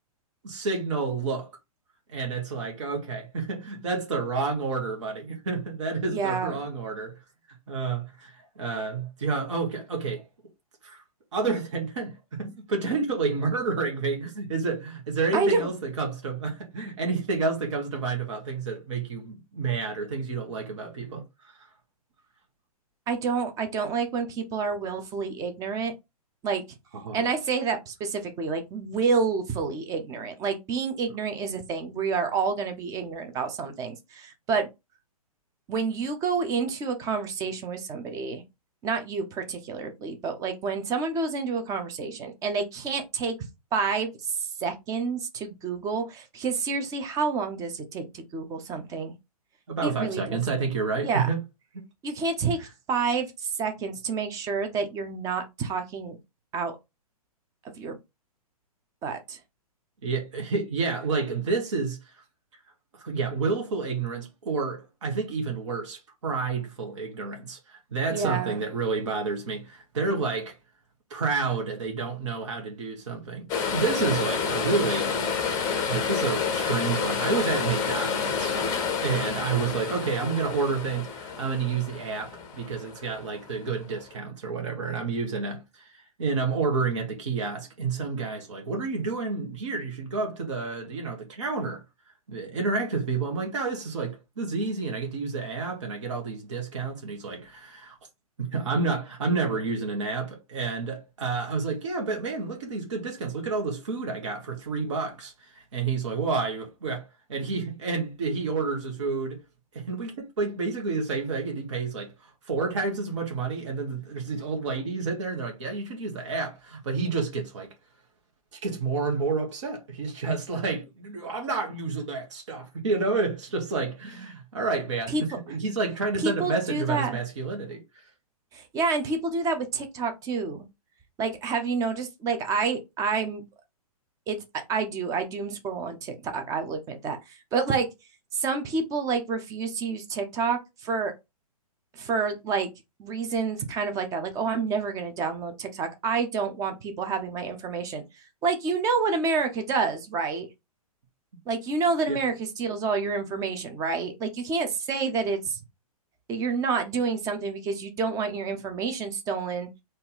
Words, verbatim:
signal look, and it's like, "Okay, that's the wrong order, buddy. That is the Yeah. wrong order." Uh, uh, yeah, okay, okay. Other than potentially murdering me, is it is there I anything don't else that comes to anything else that comes to mind about things that make you mad or things you don't like about people? I don't I don't like when people are willfully ignorant. Like, and Oh. I say that specifically, like willfully ignorant. Like being ignorant is a thing. We are all going to be ignorant about some things. But when you go into a conversation with somebody, not you particularly, but like when someone goes into a conversation and they can't take five seconds to Google, because seriously, how long does it take to Google something? About It five really seconds. I doesn't. think you're right. Yeah. You can't take five seconds to make sure that you're not talking out of your butt. Yeah, yeah, like this is yeah, willful ignorance, or I think even worse, prideful ignorance. That's something Yeah. that really bothers me. They're like proud they don't know how to do something. This is like really like this is a strange one. I was at McDonald's and I was like, okay, I'm gonna order things. I'm gonna use the app because it's got like the good discounts or whatever, and I'm using it. And I'm ordering at the kiosk, and some guy's like, "What are you doing here? You should go up to the, you know, the counter, interact with people." I'm like, "No, this is like this is easy, and I get to use the app, and I get all these discounts." And he's like, "I'm not, I'm never using an app." And uh, I was like, "Yeah, but man, look at these good discounts. Look at all this food I got for three bucks." And he's like, "Why you?" Well, and he and he orders his food, and we get like basically the same thing, and he pays like four times as much money. And then there's these old ladies in there, and they're like, "Yeah, you should use the app." But he just gets like, he gets more and more upset. He's just like, "I'm not using that stuff." You know, it's just like, all right, man. People He's like trying to send a people message do about his that. masculinity. Yeah, and people do that with TikTok too. Like, have you noticed? Like, I, I'm, it's, I I do, I doom scroll on TikTok. I will admit that. But like, some people like refuse to use TikTok for, for like reasons kind of like that. Like, oh, I'm never going to download TikTok. I don't want people having my information. Like, you know what America does, right? Like, you know that Yeah. America steals all your information, right? Like, you can't say that it's that you're not doing something because you don't want your information stolen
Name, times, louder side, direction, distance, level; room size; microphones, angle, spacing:
voice 1, 0.4-1.5 2.1-7.2 7.7-10.2 10.8-11.0 11.3-21.2 21.6-21.7 26.9-27.2 49.7-51.4 51.7-51.9 60.0-62.2 62.9-70.6 71.1-75.1 75.9-78.6 79.0-91.8 92.3-98.0 98.4-109.4 109.7-117.7 118.5-125.1 125.5-128.0 152.1-152.2, right 4 dB, 50° right, 1.3 m, -29 dB
voice 2, 6.1-6.6 15.3-15.7 23.1-25.9 26.4-26.6 27.1-34.7 35.7-38.4 38.8-43.4 43.7-49.1 49.8-50.4 51.0-51.3 52.0-52.6 52.9-56.2 56.5-56.7 57.6-58.0 59.0-59.4 68.1-68.6 125.1-125.2 126.2-127.2 128.5-130.6 131.2-133.4 134.3-134.4 134.7-137.9 138.3-141.1 142.0-142.7 143.0-148.0 148.4-150.5 151.5-155.6 156.3-159.7, right 5 dB, 15° right, 0.8 m, -28 dB
sound 1, 73.5-83.8 84.1-84.2, left 6 dB, 20° left, 0.7 m, -29 dB
4.1 x 2.7 x 3.9 m
figure-of-eight pair, 120°, 19 cm